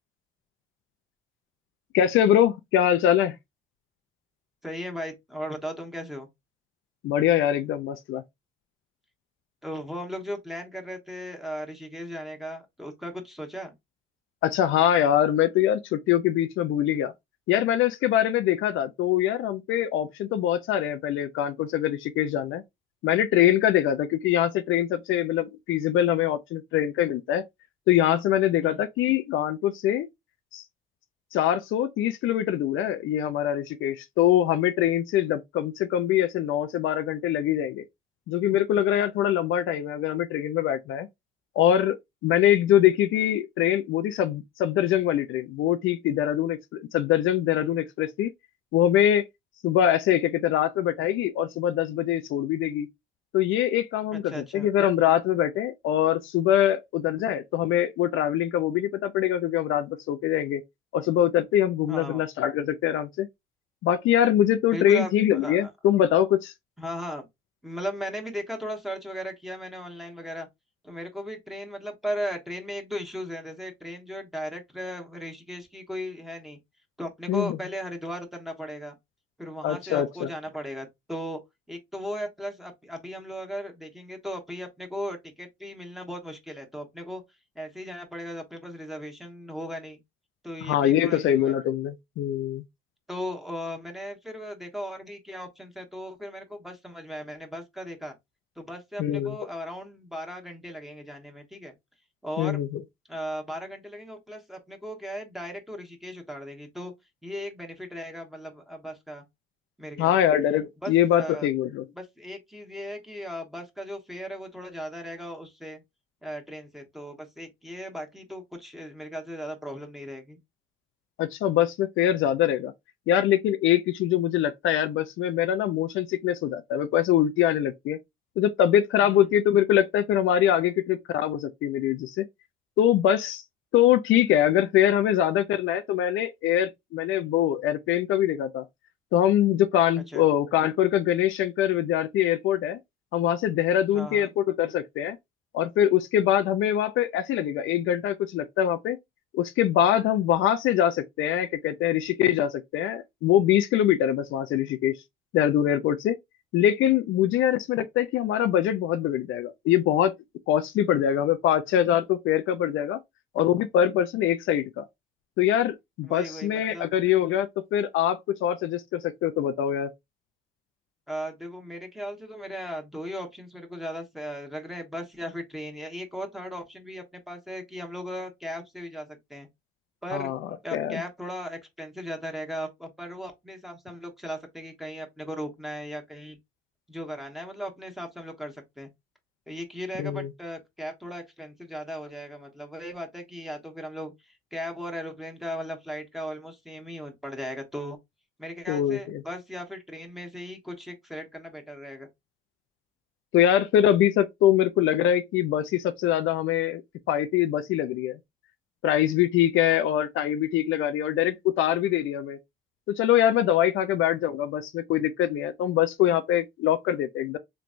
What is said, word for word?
कैसे है ब्रो? क्या हाल चाल है? सही है भाई। और बताओ तुम कैसे हो। बढ़िया यार, एकदम मस्त बा। तो वो हम लोग जो प्लान कर रहे थे अ, ऋषिकेश जाने का, तो उसका कुछ सोचा। अच्छा हाँ यार, मैं तो यार छुट्टियों के बीच में भूल ही गया। यार मैंने उसके बारे में देखा था, तो यार हम पे ऑप्शन तो बहुत सारे हैं। पहले कानपुर से अगर ऋषिकेश जाना है, मैंने ट्रेन का देखा था, क्योंकि यहाँ से ट्रेन सबसे मतलब फीजिबल, हमें ऑप्शन ट्रेन का ही मिलता है। तो यहाँ से मैंने देखा था कि कानपुर से चार सौ तीस किलोमीटर दूर है ये हमारा ऋषिकेश। तो हमें ट्रेन से जब कम से कम भी ऐसे नौ से बारह घंटे लग ही जाएंगे, जो कि मेरे को लग रहा है यार थोड़ा लंबा टाइम है अगर हमें ट्रेन में बैठना है। और मैंने एक जो देखी थी ट्रेन, वो थी सब सफदरजंग वाली ट्रेन, वो ठीक थी। देहरादून एक्सप्रेस, सफदरजंग देहरादून एक्सप्रेस थी। वो हमें सुबह ऐसे क्या कहते हैं रात में बैठाएगी और सुबह दस बजे छोड़ भी देगी। तो ये एक काम हम कर अच्छा सकते हैं अच्छा। कि अगर हम रात में बैठे और सुबह उतर जाए, तो हमें वो ट्रैवलिंग का वो भी नहीं पता पड़ेगा, क्योंकि हम रात भर सो के जाएंगे और सुबह उतरते ही हम घूमना फिरना हाँ स्टार्ट कर सकते हैं आराम से। बाकी यार मुझे तो बिल्कुल ट्रेन आप ठीक लग रही है, तुम बताओ कुछ। हाँ हाँ। मतलब मैंने भी देखा, थोड़ा सर्च वगैरह किया मैंने ऑनलाइन वगैरह। तो मेरे को भी ट्रेन मतलब, पर ट्रेन में एक दो इश्यूज हैं। जैसे ट्रेन जो है डायरेक्ट ऋषिकेश की कोई है नहीं। तो अपने को हम्म। पहले हरिद्वार उतरना पड़ेगा, फिर वहां से अच्छा आपको अच्छा। जाना पड़ेगा। तो एक तो वो है, प्लस अब अभी हम लोग अगर देखेंगे तो अभी अपने को टिकट भी मिलना बहुत मुश्किल है। तो अपने को ऐसे ही जाना पड़ेगा, तो अपने पास रिजर्वेशन होगा नहीं। तो ये हाँ भी ये थोड़ा तो सही इशू है। बोला तुमने। हम्म। तो अ, मैंने फिर देखा और भी क्या ऑप्शंस है, तो फिर मेरे को बस समझ में आया, मैंने बस का देखा। तो बस से अपने को हम्म। अराउंड बारह घंटे लगेंगे जाने में, ठीक है। हम्म। और हम्म। बारह घंटे लगेंगे, और प्लस अपने को क्या है, डायरेक्ट वो ऋषिकेश उतार देगी। तो ये एक बेनिफिट रहेगा मतलब अ, बस का, मेरे ख्याल हाँ से। यार, डायरेक्ट बस ये बात तो अ, ठीक बोल रहे हो। बस एक चीज ये है कि अ, बस का जो फेयर है वो थोड़ा ज्यादा रहेगा उससे, ट्रेन से। तो बस एक ये है, बाकी तो कुछ अ, मेरे ख्याल से ज्यादा प्रॉब्लम नहीं रहेगी। अच्छा, बस में फेयर ज्यादा रहेगा यार, लेकिन एक इशू जो मुझे लगता है यार, बस में मेरा ना मोशन सिकनेस हो जाता है, मेरे को ऐसे उल्टी आने लगती है। तो जब तबीयत खराब हम्म होती है तो मेरे को लगता है फिर हमारी आगे की ट्रिप खराब हो सकती है मेरी वजह से। तो बस तो ठीक है, अगर फेयर हमें ज्यादा करना है तो मैंने एयर मैंने वो एयरप्लेन का भी देखा था। तो हम जो कान अच्छा। ओ, कानपुर का गणेश शंकर विद्यार्थी एयरपोर्ट है, हम वहां से देहरादून हाँ के हाँ। एयरपोर्ट उतर सकते हैं। और फिर उसके बाद हमें वहां पे ऐसे लगेगा एक घंटा कुछ लगता है वहां पे। उसके बाद हम वहां से जा सकते हैं, क्या कहते हैं, ऋषिकेश जा सकते हैं। वो बीस किलोमीटर है बस वहां से ऋषिकेश, देहरादून एयरपोर्ट से। लेकिन मुझे यार इसमें लगता है कि हमारा बजट बहुत बिगड़ जाएगा, ये बहुत कॉस्टली पड़ जाएगा हमें, पाँच छह हजार तो फेयर का पड़ जाएगा। और वो भी पर पर्सन एक साइड का। तो यार वही बस वही में मतलब। अगर ये हो गया तो फिर आप कुछ और सजेस्ट कर सकते हो तो बताओ यार। अ, देखो मेरे ख्याल से तो मेरे अ, दो ही ऑप्शंस मेरे को ज्यादा स- लग रहे हैं, बस या फिर ट्रेन। या एक और थर्ड ऑप्शन भी अपने पास है कि हम लोग कैब से भी जा सकते हैं। पर हाँ कैब। कैब थोड़ा एक्सपेंसिव ज्यादा रहेगा। प- पर वो अपने हिसाब से हम लोग चला सकते हैं कि कहीं अपने को रोकना है या कहीं जो कराना है, मतलब अपने हिसाब से हम लोग कर सकते हैं। तो ये ये रहेगा, बट हम्म। कैब थोड़ा एक्सपेंसिव ज्यादा हो जाएगा। मतलब वही बात है कि या तो फिर हम लोग कैब और एरोप्लेन का मतलब फ्लाइट का ऑलमोस्ट सेम ही हो- पड़ जाएगा। तो मेरे ख्याल से तो बस या फिर ट्रेन में से ही कुछ एक सेलेक्ट करना बेटर रहेगा। तो यार फिर अभी तक तो मेरे को लग रहा है कि बस ही सबसे ज्यादा हमें किफायती बस ही लग रही है। प्राइस भी ठीक है और टाइम भी ठीक लगा रही है और डायरेक्ट उतार भी दे रही है हमें। तो चलो यार, मैं दवाई खा के बैठ जाऊंगा, बस में कोई दिक्कत नहीं है, तो हम बस को यहाँ पे लॉक कर देते हैं एकदम।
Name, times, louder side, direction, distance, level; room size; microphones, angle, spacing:
voice 1, 1.9-3.4 7.0-8.2 14.4-17.1 17.5-22.6 23.0-27.4 27.9-30.1 30.5-30.6 31.3-37.8 38.3-41.1 41.6-42.0 42.2-48.3 48.7-49.2 49.6-52.9 53.3-60.6 60.9-63.3 63.8-66.5 77.3-77.6 79.6-80.3 90.7-92.6 99.0-99.4 102.4-102.8 110.0-111.8 121.2-122.7 123.1-128.0 128.4-132.3 132.8-133.4 133.7-138.6 139.1-142.8 143.1-145.2 145.5-149.0 149.3-154.9 155.3-156.2 156.5-160.1 160.5-163.0 163.3-164.9 165.4-169.9 180.1-181.0 190.0-190.3 198.7-199.2 203.3-206.8 207.1-208.2 208.8-212.4 213.0-217.4, left 11 dB, 80° left, 0.5 m, -23 dB
voice 2, 4.6-6.3 9.6-13.7 28.6-28.8 54.1-54.7 61.9-62.2 64.7-65.7 66.8-67.3 67.6-70.5 70.8-76.6 77.0-78.9 79.4-81.4 81.7-87.2 87.5-90.0 90.4-91.6 93.1-98.1 98.6-101.7 102.2-102.6 103.1-106.9 107.2-109.2 109.8-110.2 110.8-111.5 112.0-115.8 116.2-120.4 129.0-129.3 140.1-140.2 143.9-144.3 166.0-166.9 171.1-179.5 180.0-180.3 180.6-186.4 186.9-188.9 189.5-194.1 194.5-198.0 198.4-202.1, equal, ahead, 1.2 m, -37 dB
3.3 x 3.0 x 2.5 m
cardioid pair, 90°, 20 cm